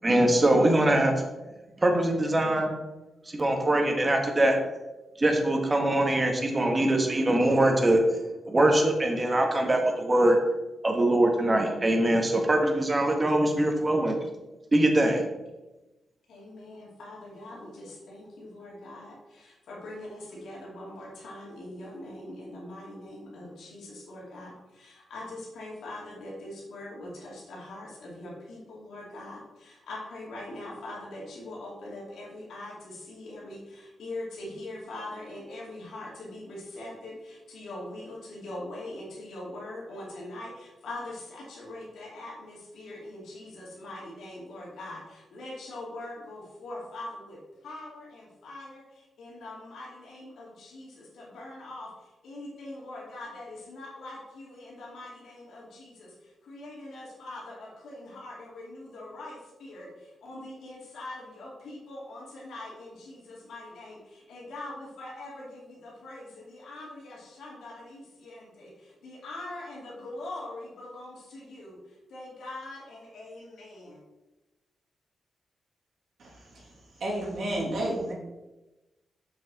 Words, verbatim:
And so we're gonna have purposely designed. She's gonna pray, and then after that, Jessica will come on here and she's gonna lead us even more into worship, and then I'll come back with the word of the Lord tonight. Amen. So purposely designed, let the Holy Spirit flow and do your thing. Amen. Father God, we just thank you, Lord God, for bringing us together one more time in your name, in the mighty name of Jesus, Lord God. I just pray, Father, that this word will touch the hearts of your people, Lord God. I pray right now, Father, that you will open up every eye to see, every ear to hear, Father, and every heart to be receptive to your will, to your way, and to your word on tonight. Father, saturate the atmosphere in Jesus' mighty name, Lord God. Let your word go forth, Father, with power and fire in the mighty name of Jesus to burn off anything, Lord God, that is not like you in the mighty name of Jesus. Create in us, Father, a clean heart and renew the right spirit on the inside of your people on tonight in Jesus' mighty name. And God, we forever give you the praise and the honor, the honor and the glory belongs to you. Thank God and amen. Amen. Amen.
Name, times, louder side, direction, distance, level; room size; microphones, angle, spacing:
voice 1, 0.0-1.1 1.8-2.7 3.2-4.6 5.2-10.4 10.8-14.2 14.7-15.2, right 1 dB, 25° right, 1.6 m, -23 dB
voice 2, 16.3-71.8 72.1-74.0, left 1 dB, 85° left, 2.5 m, -42 dB
voice 3, 76.2-76.6 77.0-78.1, right 1 dB, 70° right, 2.8 m, -31 dB
6.7 x 6.7 x 4.2 m
cardioid pair, 95°, 0 cm